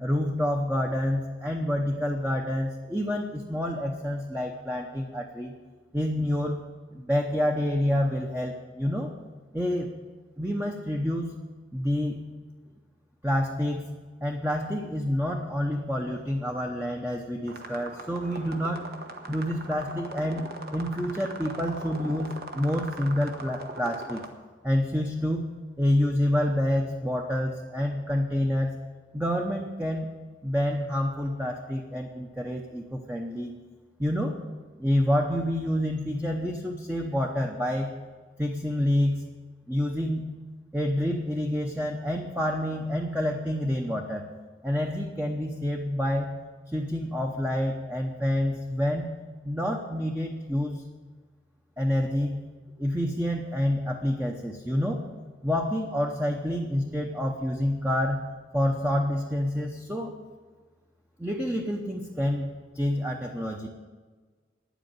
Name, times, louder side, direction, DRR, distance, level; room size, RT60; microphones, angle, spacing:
voice 1, 0.0-5.5 5.9-6.7 6.9-9.1 9.5-9.9 10.4-11.3 11.7-12.2 13.2-13.9 14.2-18.8 19.3-20.4 20.7-24.2 24.6-25.4 25.8-28.7 29.1-30.1 30.4-33.5 34.0-34.4 34.8-37.9 38.4-39.3 39.7-40.3 40.7-44.2 44.6-46.3 46.7-49.1 49.4-50.8 51.8-52.4 52.8-55.0 55.4-58.2 58.5-60.1 61.2-62.5 62.7-63.7, left 1 dB, 10° right, 1 dB, 0.8 m, -28 dB
sound 1, 17.5-24.3, right 2 dB, 55° right, 1.2 m, -41 dB
10.5 x 8.2 x 9.0 m, 1.4 s
head